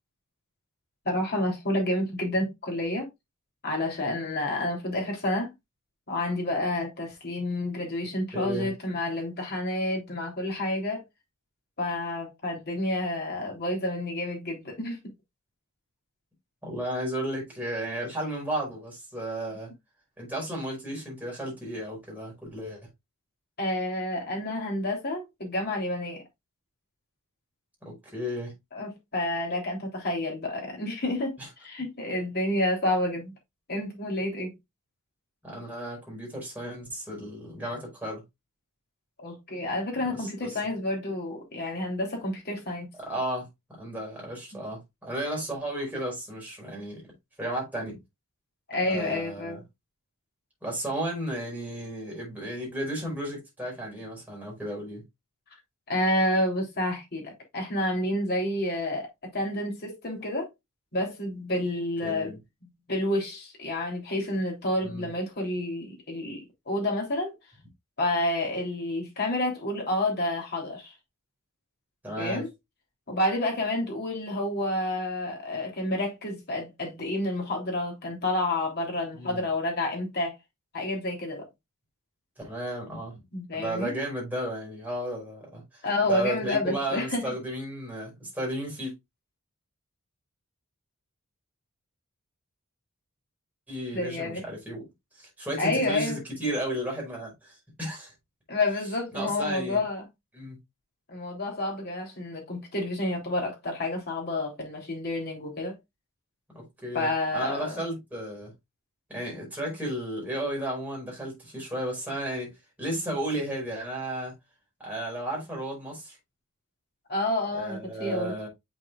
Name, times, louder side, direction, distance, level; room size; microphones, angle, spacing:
voice 1, 1.0-3.1 3.6-5.5 6.1-11.0 11.8-15.0 23.6-26.2 28.7-33.3 33.7-34.6 39.2-42.9 48.7-49.6 55.9-60.5 60.9-62.3 62.9-67.3 68.0-70.9 72.2-72.5 73.1-80.4 80.7-81.5 83.3-83.9 85.8-87.3 93.9-94.4 95.6-96.2 98.5-100.1 101.1-105.8 106.9-107.8 117.1-118.3, left 1 dB, 45° left, 3.2 m, -29 dB
voice 2, 8.3-8.7 16.6-19.7 20.2-22.8 27.8-28.5 31.4-31.5 35.4-38.2 40.1-40.5 43.0-43.5 43.8-47.0 47.4-48.0 48.8-49.6 50.6-55.0 62.0-62.4 64.8-65.1 72.0-72.4 79.1-79.4 82.4-83.2 83.5-85.8 86.1-88.9 93.7-94.9 95.2-98.1 99.1-99.8 100.3-100.6 106.5-108.5 109.1-112.5 112.8-114.3 114.8-116.2 117.5-118.5, right 1 dB, 10° right, 5.0 m, -33 dB
7.4 x 6.2 x 2.4 m
head